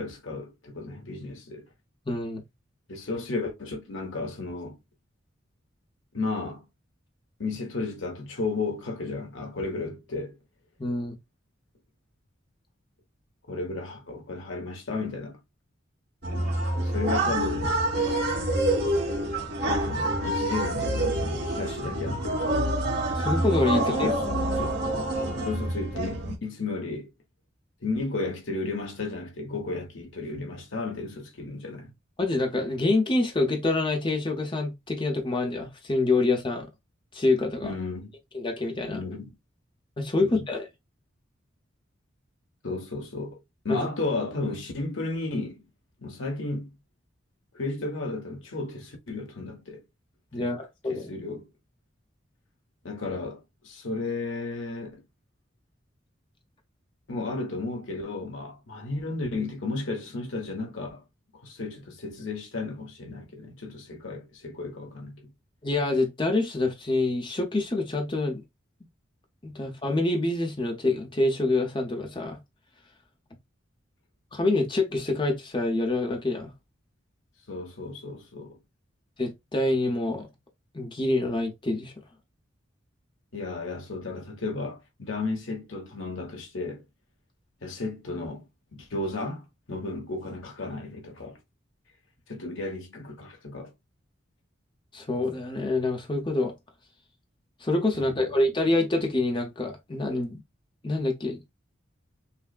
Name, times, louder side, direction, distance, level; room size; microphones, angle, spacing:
voice 1, 0.0-1.7 2.9-4.8 6.1-6.6 7.4-10.4 13.5-15.4 16.8-17.8 19.6-22.6 23.7-24.2 24.6-24.8 25.3-27.1 27.8-31.9 37.6-38.1 38.8-39.3 40.2-40.5 42.6-43.4 43.6-45.7 46.0-46.8 47.5-49.8 50.3-50.5 50.9-51.5 52.8-55.0 57.1-61.0 61.3-65.3 77.5-78.6 83.3-86.8 87.6-88.4 88.7-91.4 92.3-93.7 97.9-98.2, left 3 dB, 80° left, 1.2 m, -33 dB
voice 2, 2.1-2.4 10.8-11.1 23.1-24.1 32.2-36.7 37.1-37.7 38.3-39.0 40.0-40.7 43.7-43.9 50.3-51.1 65.6-68.4 69.4-72.4 74.3-76.5 79.2-80.3 80.7-81.9 94.9-96.5 97.6-100.4 100.8-101.4, left 2 dB, 25° left, 0.8 m, -26 dB
sound 1, 16.2-26.4, right 1 dB, 55° right, 1.6 m, -27 dB
5.7 x 2.1 x 2.4 m
head